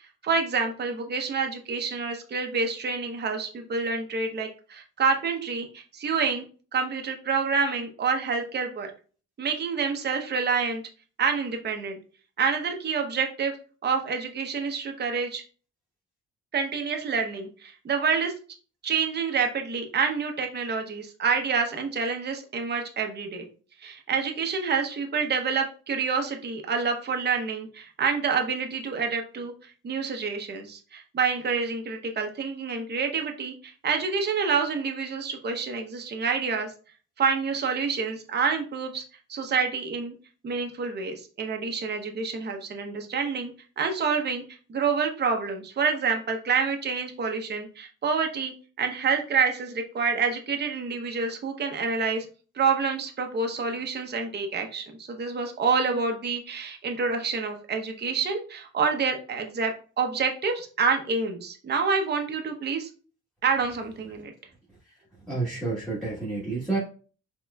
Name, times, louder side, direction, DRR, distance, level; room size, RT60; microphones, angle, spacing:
voice 1, 0.0-6.4 6.7-8.9 9.4-10.8 11.2-12.0 12.4-13.5 13.8-15.4 16.5-18.3 18.8-23.5 23.8-36.7 37.2-39.0 39.3-40.1 40.4-44.4 44.7-52.3 52.5-62.9 63.4-64.3, right 5 dB, 35° right, 4 dB, 0.8 m, -28 dB
voice 2, 65.2-66.8, right 3 dB, ahead, -7 dB, 1.2 m, -29 dB
4.4 x 3.0 x 2.3 m, 0.39 s
cardioid pair, 90°, 30 cm